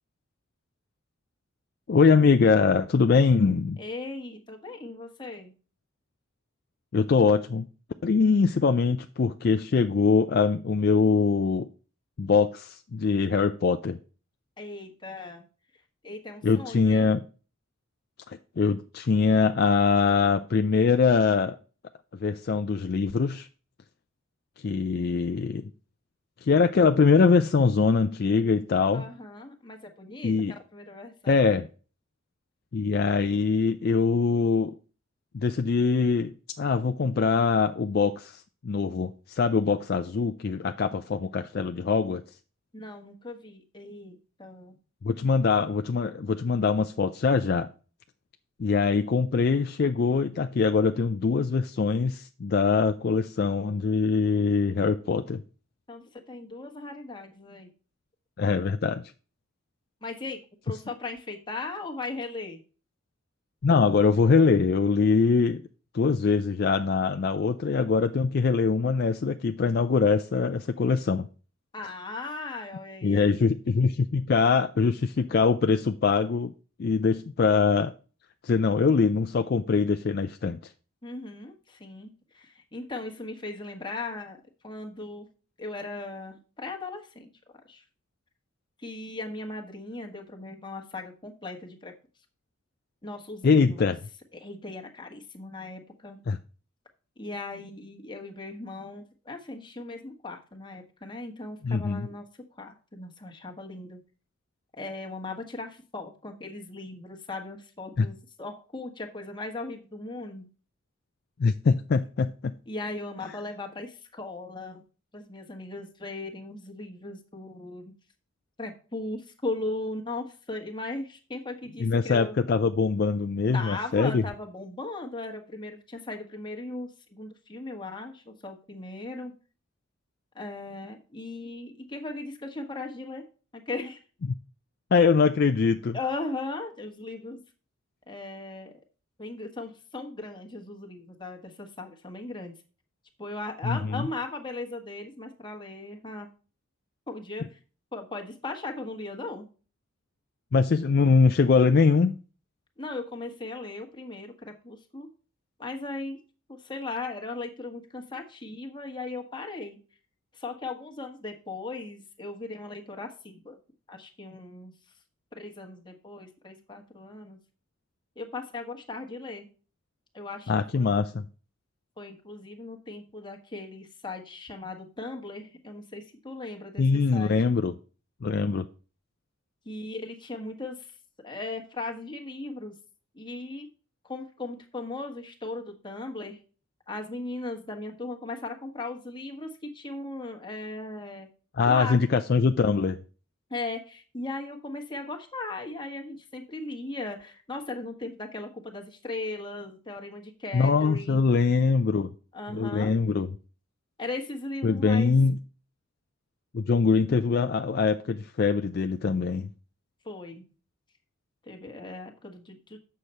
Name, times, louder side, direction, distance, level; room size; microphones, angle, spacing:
voice 1, 1.9-3.8 6.9-7.7 8.0-11.7 12.2-14.0 16.4-17.2 18.3-21.6 22.1-23.5 24.6-25.7 26.4-29.1 30.2-30.5 31.3-31.7 32.7-34.7 35.3-42.2 45.0-47.7 48.6-55.4 58.4-59.0 63.6-65.6 65.9-71.3 73.0-76.5 76.8-77.9 78.4-80.7 93.4-94.0 96.3-96.4 101.6-102.1 108.0-108.1 111.4-112.5 121.8-124.2 134.2-134.4 134.9-136.0 143.6-144.0 150.5-152.2 170.5-171.3 176.8-177.7 178.2-178.7 191.6-193.0 200.5-202.1 202.5-203.3 204.6-205.4 206.5-209.5, left 5 dB, 45° left, 0.4 m, -23 dB
voice 2, 3.8-5.5 14.6-15.4 16.0-17.1 28.9-31.5 42.7-44.7 55.9-57.7 60.0-62.6 71.7-73.5 81.0-84.4 84.6-85.3 85.6-87.3 87.7-87.8 88.8-91.9 93.0-93.8 94.4-96.2 97.2-104.0 104.8-110.5 112.7-114.8 115.1-117.9 118.6-122.3 123.5-129.3 130.3-133.2 133.5-134.0 135.9-137.4 138.1-138.7 139.2-142.5 143.2-146.3 147.1-147.6 147.9-149.4 152.8-155.1 155.6-156.2 156.5-159.8 160.3-163.6 163.9-164.7 165.3-167.4 168.2-169.5 170.1-171.0 172.0-176.8 177.1-177.3 179.6-180.9 181.2-182.7 183.1-183.7 184.0-186.4 186.9-191.3 191.6-192.0 193.5-201.2 202.3-202.9 204.0-205.1 210.0-210.4 211.5-212.8, left 2 dB, 20° left, 1.3 m, -38 dB
8.2 x 6.7 x 4.3 m
head